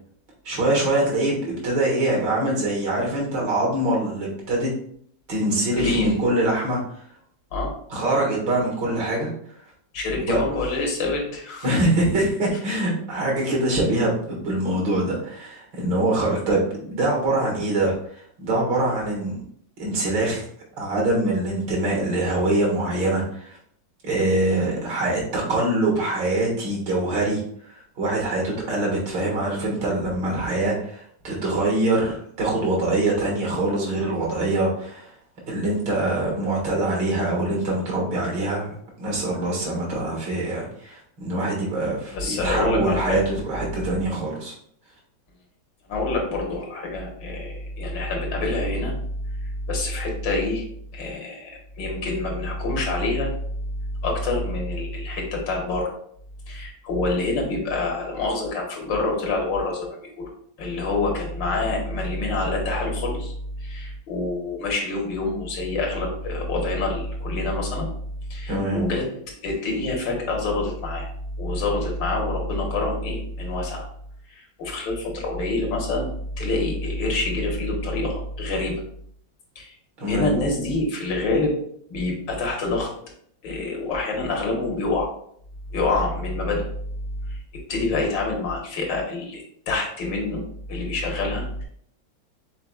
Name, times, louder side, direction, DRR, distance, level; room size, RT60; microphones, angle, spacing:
voice 1, 0.4-4.7 5.3-7.0 7.9-9.3 10.2-10.4 11.6-19.4 19.8-20.5 20.8-23.6 24.0-35.1 35.5-38.7 39.0-44.5 68.5-68.8 80.0-80.3, right 2 dB, 70° right, -3 dB, 2.2 m, -24 dB
voice 2, 5.8-6.2 7.5-7.7 9.9-11.7 42.1-43.2 45.9-48.9 49.4-50.6 50.9-53.3 54.0-55.9 56.5-60.3 60.6-63.3 63.6-67.9 68.3-69.0 69.4-71.1 71.4-73.8 74.3-76.1 76.4-78.8 79.5-79.7 80.1-81.5 81.9-82.9 83.4-85.1 85.7-86.6 87.3-87.4 87.7-90.4 90.7-91.6, left 2 dB, 75° left, 0 dB, 1.8 m, -26 dB
5.7 x 4.0 x 2.3 m, 0.64 s
omnidirectional pair, 2.0 m